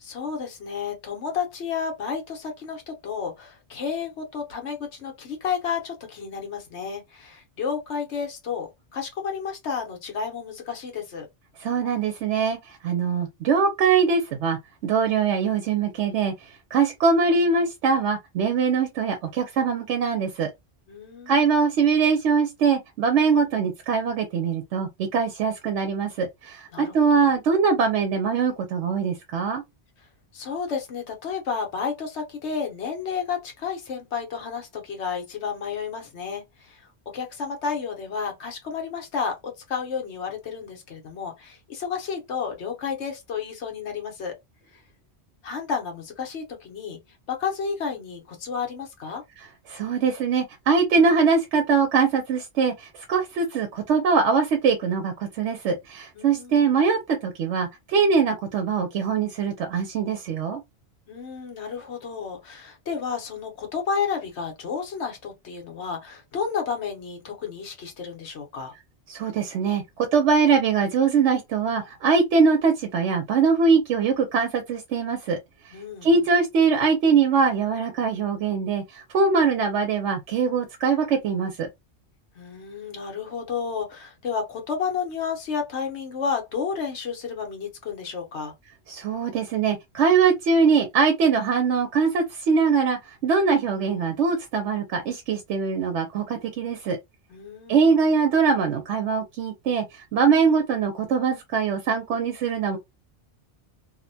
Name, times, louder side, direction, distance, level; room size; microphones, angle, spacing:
voice 1, 0.0-11.3 20.9-21.4 26.7-27.3 30.3-44.4 44.7-44.8 45.4-47.0 47.3-49.2 56.1-56.7 61.1-68.7 75.7-76.1 82.3-88.5 97.3-97.9, left 6 dB, 75° left, 1.1 m, -31 dB
voice 2, 11.6-20.5 21.3-29.6 49.7-60.6 69.1-69.8 70.1-75.4 76.0-81.7 88.9-97.0 97.7-102.8, right 5 dB, 85° right, 0.9 m, -22 dB
2.6 x 2.1 x 2.6 m
omnidirectional pair, 1.2 m